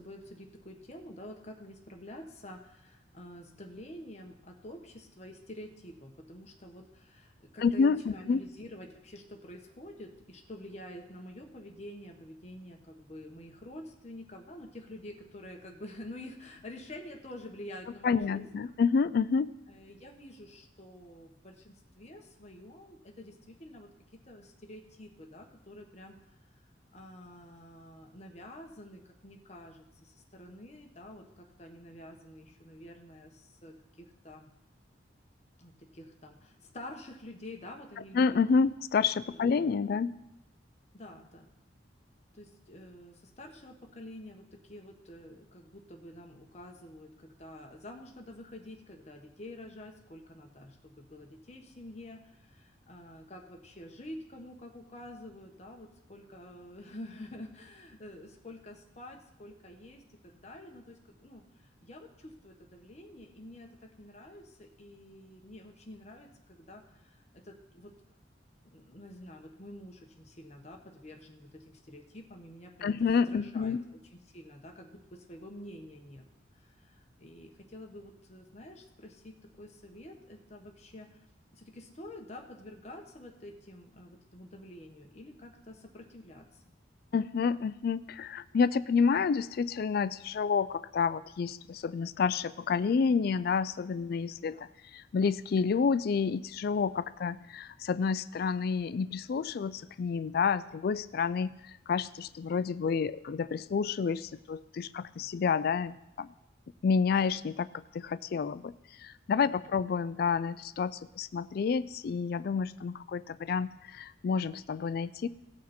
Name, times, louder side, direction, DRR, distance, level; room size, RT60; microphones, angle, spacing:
voice 1, 0.0-18.7 19.7-23.9 24.3-26.2 26.9-34.5 35.6-38.4 39.3-39.5 40.9-41.5 42.3-67.9 68.6-76.2 76.6-81.2 81.5-86.6 94.4-94.7 109.3-109.7, left 1 dB, 35° left, 2 dB, 1.3 m, -48 dB
voice 2, 7.6-8.4 18.0-19.5 38.1-40.1 72.8-73.8 87.1-101.5 101.9-106.3 106.8-108.7 109.0-115.3, left 5 dB, 55° left, 16 dB, 0.3 m, -29 dB
17.5 x 6.2 x 4.3 m, 0.90 s
head